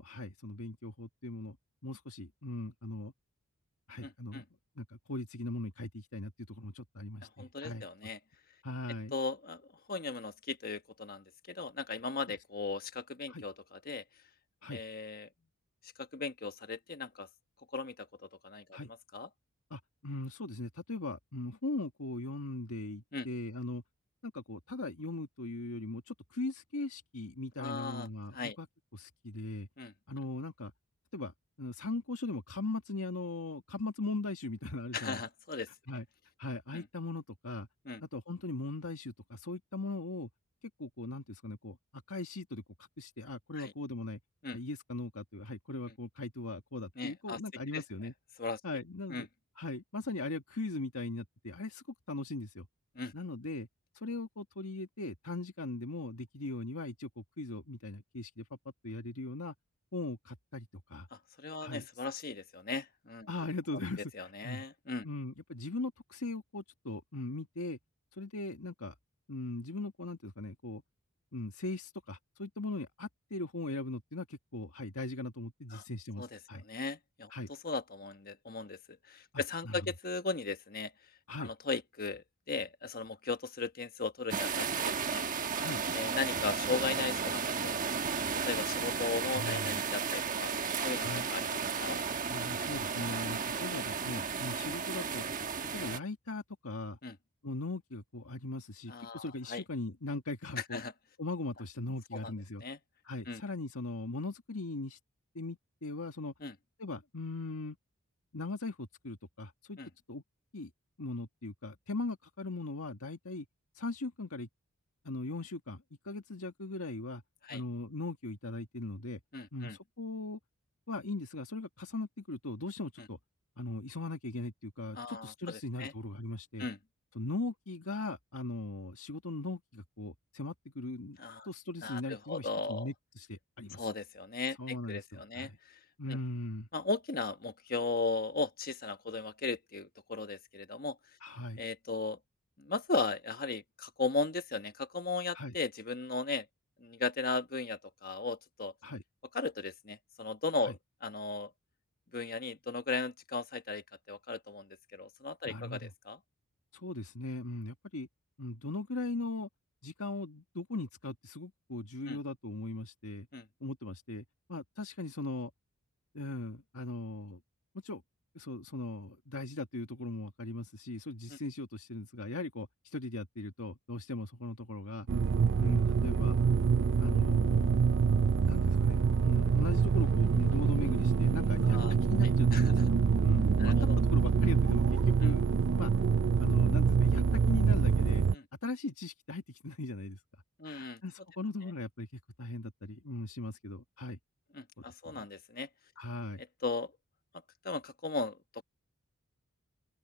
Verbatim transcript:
はい、その勉強法っていうものを、もう少し、うん、あの、はい、あの、うんうん。なんか効率的なものに変えていきたいなっていうところもちょっとありまや、して、ほんとですはい。よね。えっはい。と、あ、本読むの好きということなんですけど、なんか今まそうです。でこう資格勉はい。強とかで、はい。ええ、資格勉強されて、なんかす試みたこととか何かあはい。りますか？あ、うん、そうですね。例えば、うん、本をこう読んでいうん。て、あの、なんかこう、ただ読むというよりも、ちょっとクイズ形式みたいなものああ、が、はい。僕は結構好きで、うん、うん。あの、なんか、例えば、うん、参考書でも巻末にあの、巻末問題集みたいなのあるじゃないですそうですか。ね。はい。はい。ああうん。いったものとか、うん。あとはほんとに問題集とか、そういったものを結構こう、なんていうんすかね、こう、赤いシートでこう隠して、あ、これははい。こうでもない、あ、うん。イエスかノーかという、はい、これはうん。こう、回答はこうだっていう、ね、あ、素こうなんかあ敵ですね。りますよね。素晴らしい。はい。なのでうん。はい、まさにあれはクイズみたいになってて、あれすごく楽しいんですよ。うん。なので、それをこう取り入れて、短時間でもできるようには、一応こうクイズをみたいな形式でパッパッとやれるような本を買ったりとか、あ、それはね、はい、す素晴らしいですよね。うん。ああ、ありがとうございます。楽しいですよはい。ね。うん。うん、やっぱ自分の特性をこうちょっと、うん、見て、それでなんか、うん、自分のこうなんていうんすかね、こう、うん、性質とか、そういったものに合っている本を選ぶのっていうのは結構、はい、大事かなと思ってあ、実践してます。そうですはい。よね。いや、ほんはい。とそうだと思うんで思うんです。で、あ、さんかげなるほど。つごにですね、はい。あの、トーイックで、あ、その目標とする点数を取るにあたってはい。ええ、何か障害ないそうなこと、例えば仕事の何々だったりとか、そういうのはい。なんかありますか？ああ、そうですね。あの、例えばですね、うん、仕事だと、例えばライターとか、うん。もう納期がこうありますし、結構それがいっああ、はい。しゅうかんに何回かこう、細々とした納期そうなんがあるんですよ。ですね。はい。うん。さらにその、ものづくりにしてみては、その、うん。例えば、うーん、長財布を作るとか、そういっうん。たちょっとおっきいものっていうか、手間がかかるものはだいたいさんしゅうかんからいあの、よんしゅうかん、いっかげつ弱ぐらいは、はい。あの、納期をいただいてるので、うん、うん、うん。そこはいいんですが、それが重なってくると、どうしてもちょうん。っと、あの、急がなきゃいけないっていうか、ちょっとああ、ストレスになるそうですね。ところがありまして、うん。その納期が、あの、仕事の納期がこう迫ってくるあとストレあ、スになるっていうのなるほが一つのネッど。クとしてあります。そうですよね。そネックでうなんですよ。すよね。はい。うーうん。ん。ま、大きな目標を小さな行動に分けるっていうところですけれども、はい。えっと、まずはやはり過去問ですよね。過去問をやっはい。て、自分のね、苦手な分野とかをちょっとはい。分かるとですね、その、どの、はい。あの、分野にどのくらいの時間を割いたらいいかって分かると思うんですけど、そのあたりいかなるほど。がですか？そうですね。うん、やっぱり、うん、どのぐらいの時間をどこに使うってすごくこう重うん。要だと思いましてうん。思ってまして、ま、確かにその、うん、あの、もちろん、そその、大事だというところも分かりますし、それうん。実践しようとしてるんですが、やはりこうひとりでやっていると、どうしてもそこのところが、うん、例えば、あの、なんですかね、うん、同じところをこう、うん、堂々巡りして、なんかやっああ、た気になはい。っちゃうというか、うん、なるほど。分かったところばっかりやってても結うん。局、ま、あの、なんていうんですか、やった気になるだけで、うん。新しい知識って入ってきてないじゃないですか。うんうん、うん、そうそこのところですね。がやっぱり結構大変だったり、うん、しますけど、はい。うん、あ、そうなそうですね。んですね。はい。えっと、ま、多分過去問と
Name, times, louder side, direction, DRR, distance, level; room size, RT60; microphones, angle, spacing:
voice 1, 0.0-1.6 1.8-3.1 3.9-4.4 4.8-7.9 8.6-9.1 13.3-13.4 14.6-14.8 18.7-18.9 19.7-23.8 24.2-28.7 28.9-29.7 30.1-30.7 31.1-35.2 35.9-36.1 36.4-37.7 38.0-40.3 40.8-42.6 43.0-44.2 44.5-48.1 48.6-49.3 49.6-52.7 53.1-53.7 53.9-58.6 58.8-59.5 59.9-61.1 61.6-61.9 63.3-64.6 65.0-67.8 68.1-68.9 69.3-70.8 71.3-76.6 77.3-77.5 79.3-79.8 81.3-81.5 85.5-85.8 89.3-89.8 91.0-91.3 92.3-95.2 95.7-97.0 97.4-100.8 101.2-102.6 103.0-105.0 105.4-106.3 106.8-107.8 108.3-109.8 110.1-110.2 110.5-110.7 111.0-113.5 113.7-114.5 115.0-117.2 117.5-119.2 119.5-120.4 120.9-123.2 123.6-126.7 127.1-131.2 131.4-133.9 134.6-135.6 136.0-136.7 141.2-141.6 145.3-145.5 148.8-149.0 150.6-150.7 155.4-155.9 156.7-158.1 158.4-159.5 159.8-163.3 163.6-165.5 166.1-167.4 167.8-168.0 168.4-175.1 175.6-176.4 177.0-183.0 183.2-185.4 185.8-185.9 186.4-188.3 188.6-190.2 190.6-192.1 192.4-194.2 194.9-195.3 196.0-196.4, left 2 dB, 75° left, 1.8 m, -39 dB
voice 2, 4.0-4.4 7.2-8.2 9.1-9.6 9.9-14.0 14.7-15.3 16.0-17.3 17.7-18.8 19.1-19.3 23.1-23.3 27.6-28.1 28.3-28.6 29.8-29.9 34.9-35.7 36.7-36.8 37.8-38.0 43.5-43.7 44.4-44.6 47.0-47.4 47.7-47.8 48.4-48.6 49.1-49.3 52.9-53.1 61.1-63.3 64.1-65.1 75.7-75.8 76.2-76.4 76.6-77.3 77.6-78.8 79.1-80.9 81.4-85.2 85.9-87.8 88.4-92.0 97.0-97.1 98.9-99.6 100.7-100.9 102.1-102.3 102.6-102.8 103.3-103.4 106.4-106.5 109.8-109.9 117.4-117.6 119.3-119.8 124.9-125.9 126.6-126.8 131.2-131.5 131.8-132.9 133.7-135.8 136.1-136.2 136.7-141.0 141.6-142.2 142.6-146.5 146.8-148.7 149.3-150.8 151.0-151.5 152.1-156.2 162.1-162.2 163.3-163.4 171.3-171.4 181.6-181.9 182.5-182.9 183.6-184.0 185.2-185.3 188.3-188.4 190.6-191.0 194.5-195.7 196.6-196.9 197.6-198.6, left 3 dB, 40° left, 1.3 m, -37 dB
sound 1, 84.3-96.0, right 6 dB, 40° right, 1.2 m, -34 dB
sound 2, 175.1-188.3, right 5 dB, 55° right, 0.4 m, -26 dB
open air
head